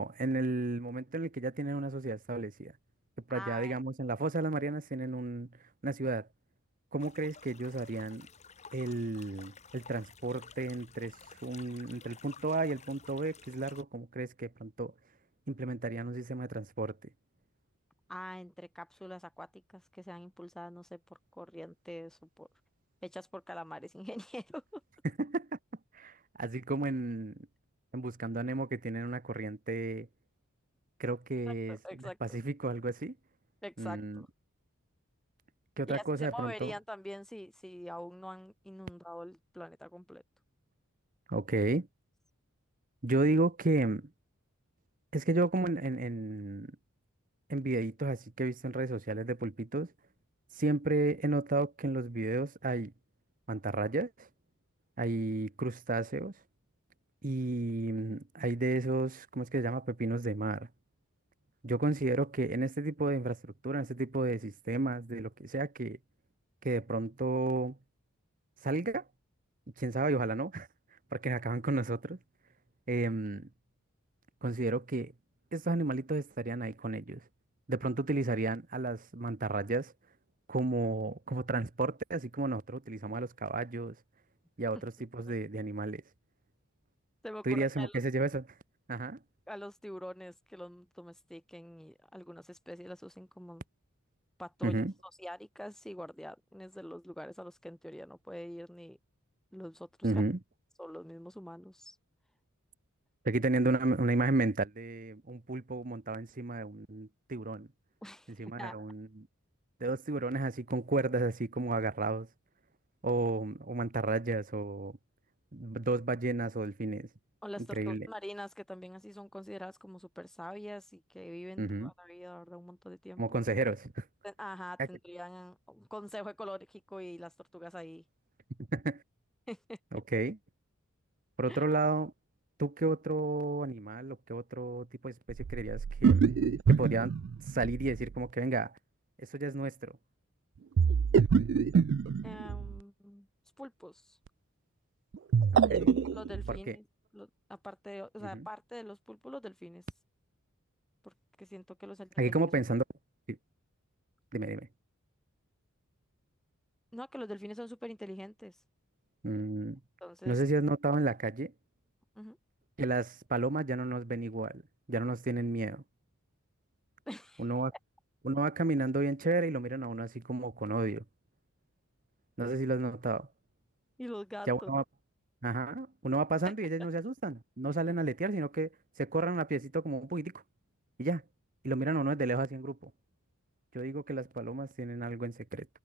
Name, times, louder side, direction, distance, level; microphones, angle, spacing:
voice 1, 0.0-2.7 3.3-5.5 5.8-6.3 6.9-8.3 8.7-11.1 11.4-14.9 15.5-16.9 25.2-25.5 25.9-27.4 27.9-30.1 31.0-31.8 32.2-33.1 33.8-34.2 35.8-36.7 41.3-41.9 43.0-44.1 45.1-46.7 47.5-49.9 50.6-52.9 53.5-54.3 55.0-56.3 57.2-60.7 61.6-66.0 66.6-67.8 68.6-69.0 69.8-70.7 71.1-72.2 72.9-73.5 74.4-75.1 75.5-77.2 77.7-79.9 80.5-83.9 84.6-86.0 87.5-88.5 88.9-89.2 94.6-94.9 100.0-100.4 103.2-107.7 108.4-109.3 109.8-112.3 113.0-115.0 115.5-117.1 117.8-118.1 121.6-121.9 123.2-124.0 124.8-124.9 128.7-129.0 129.9-130.4 131.4-132.1 132.6-135.1 135.5-136.3 136.7-137.1 137.5-138.7 139.3-139.9 145.5-145.9 146.5-146.8 148.3-148.5 152.2-152.8 153.3-153.4 154.3-154.7 159.2-159.8 160.3-161.5 162.8-164.6 164.9-165.8 167.4-167.7 168.2-171.0 172.4-173.3 174.5-174.8 175.4-178.7 179.0-180.3 181.0-181.2 181.6-182.9 183.7-185.7, right 2 dB, 40° right, 0.9 m, -32 dB
voice 2, 3.3-3.8 18.1-21.0 21.3-22.5 23.0-24.8 31.5-32.4 33.6-34.3 35.9-40.2 85.3-85.4 87.2-88.0 89.5-93.6 94.4-94.8 95.2-99.0 99.5-100.2 100.8-102.0 108.0-108.9 117.4-123.2 124.2-128.0 129.5-129.8 131.5-131.6 142.2-143.3 143.6-144.2 146.1-146.8 147.1-149.8 151.0-151.1 151.4-152.6 156.9-158.6 160.0-160.4 162.2-162.4 167.1-167.5 174.0-174.7, equal, ahead, 0.6 m, -45 dB
sound 1, 7.0-13.8, left 6 dB, 30° left, 2.2 m, -53 dB
sound 2, 135.3-138.1 140.8-142.8 145.1-146.6, right 6 dB, 55° right, 0.3 m, -26 dB
head